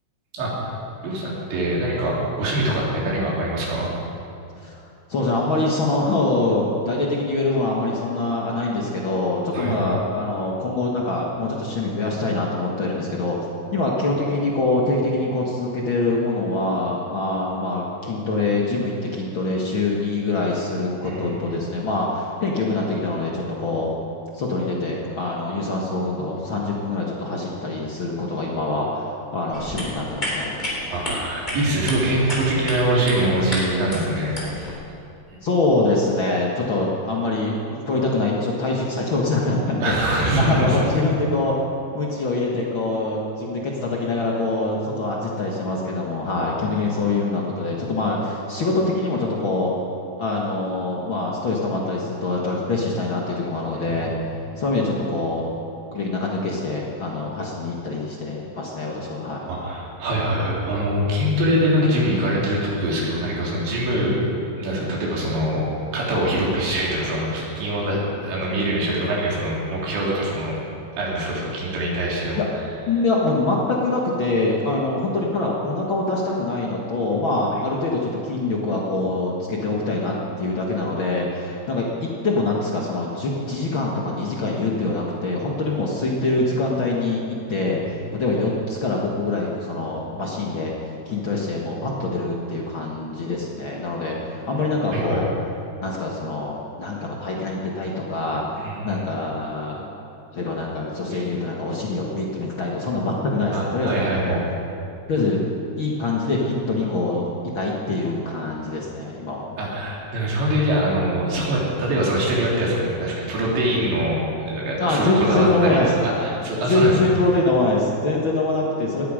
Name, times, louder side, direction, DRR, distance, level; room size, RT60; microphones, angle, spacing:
voice 1, 0.3-0.8 1.0-3.9 9.5-9.8 21.0-21.4 30.9-34.7 39.8-40.8 53.8-54.3 59.5-64.2 64.5-70.5 71.0-72.4 87.5-87.6 94.9-95.2 98.6-99.0 101.1-101.3 103.5-104.4 109.6-117.1, right 1 dB, 90° right, -4 dB, 5.6 m, -23 dB
voice 2, 5.1-13.4 13.7-23.9 24.3-30.6 35.4-37.6 37.9-39.9 40.4-41.5 41.9-49.7 50.2-54.1 54.6-55.5 55.9-59.5 72.3-72.5 72.9-90.7 91.0-95.3 95.8-99.8 100.3-104.4 105.1-105.4 105.8-107.3 107.5-109.5 114.8-115.9 116.5-119.1, left 2 dB, 75° left, -3 dB, 1.1 m, -24 dB
sound 1, 29.5-34.7, left 1 dB, 10° left, 3.2 m, -31 dB
19.0 x 15.0 x 5.1 m, 2.6 s
omnidirectional pair, 5.0 m